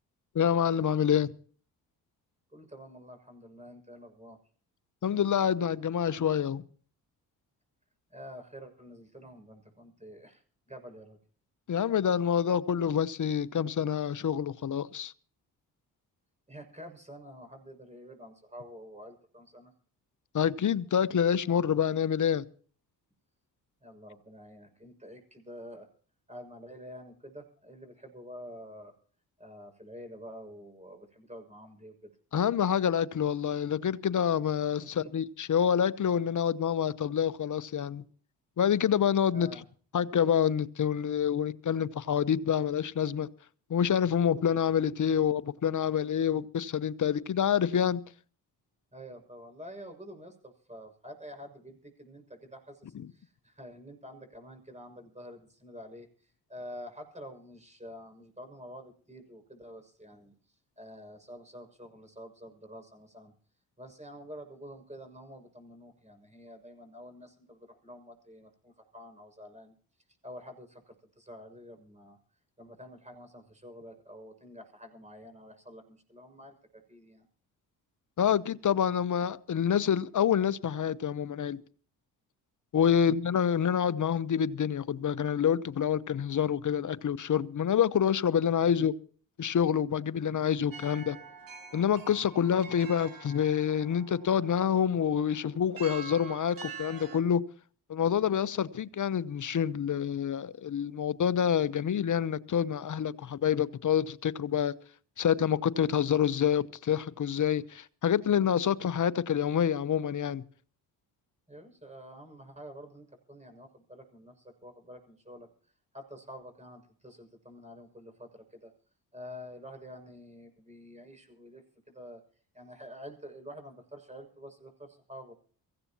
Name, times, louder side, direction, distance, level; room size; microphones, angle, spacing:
voice 1, 0.3-1.3 5.0-6.6 11.7-15.1 20.3-22.4 32.3-38.0 38.6-39.5 39.9-43.3 43.7-48.0 78.2-81.6 82.7-88.9 89.4-91.2 91.7-97.4 97.9-104.7 105.2-110.4, left 8 dB, 40° left, 0.9 m, -27 dB
voice 2, 2.5-4.4 8.1-11.2 16.5-19.7 23.8-25.9 26.3-28.9 29.4-32.1 35.0-35.1 39.3-39.7 48.9-63.3 63.8-69.7 70.2-72.2 72.6-77.3 111.5-115.5 115.9-118.7 119.1-122.2 122.5-125.3, equal, 15° right, 6.3 m, -48 dB
sound 1, 90.7-97.2, right 6 dB, 45° right, 3.0 m, -46 dB
23.5 x 15.5 x 2.9 m
hypercardioid pair, 45°, 46 cm